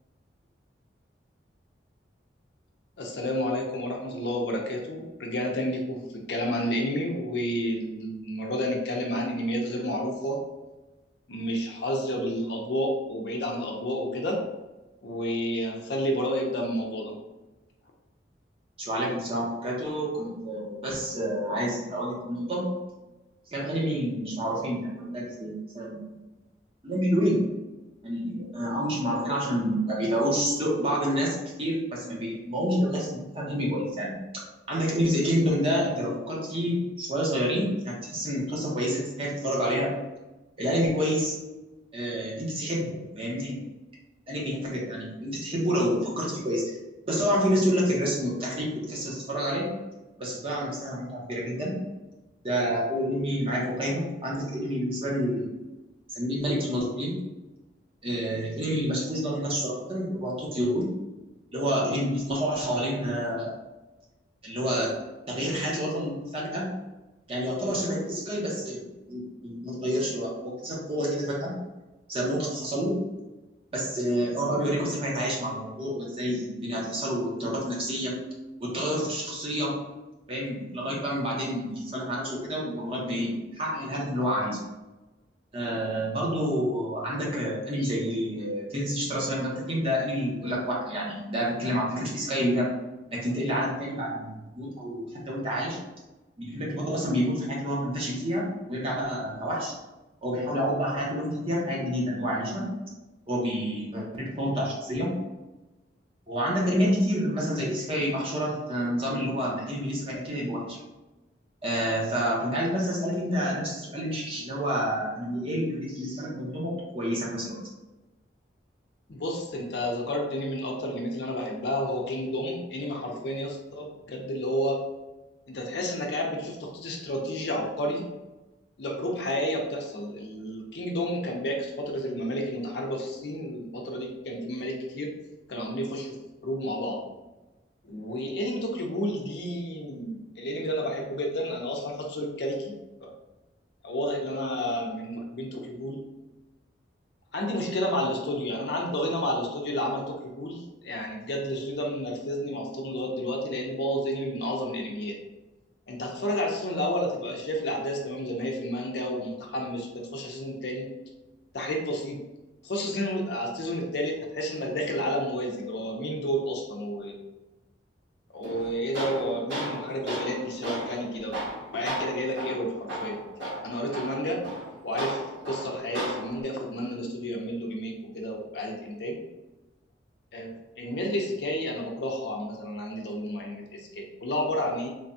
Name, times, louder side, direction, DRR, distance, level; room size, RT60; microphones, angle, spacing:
voice 1, 3.0-10.4 11.3-14.4 15.0-17.1 119.1-124.8 125.5-128.1 128.8-135.1 135.5-136.2 136.4-137.0 137.8-143.1 143.8-146.0 147.3-155.2 155.9-160.9 161.5-162.2 162.6-167.2 168.3-171.4 171.7-174.4 174.8-175.2 175.5-179.2 180.3-184.9, equal, 65° left, 0 dB, 0.6 m, -31 dB
voice 2, 18.8-22.7 23.5-26.0 26.8-27.4 28.0-34.2 34.7-39.9 40.6-41.4 41.9-43.6 44.3-46.8 47.1-49.7 50.2-51.8 52.4-55.5 56.1-57.1 58.0-60.9 61.5-63.6 64.4-64.9 65.3-66.7 67.3-68.8 69.1-71.5 72.1-73.0 73.7-78.1 78.6-79.7 80.3-84.6 85.5-92.7 93.1-94.3 94.5-95.8 96.4-99.7 100.2-102.7 103.3-105.1 106.3-110.8 111.6-117.6, equal, 30° right, -4 dB, 0.8 m, -28 dB
Tools, 168.4-176.4, equal, 80° right, 1.2 m, -35 dB
3.3 x 2.2 x 2.6 m, 1.1 s
head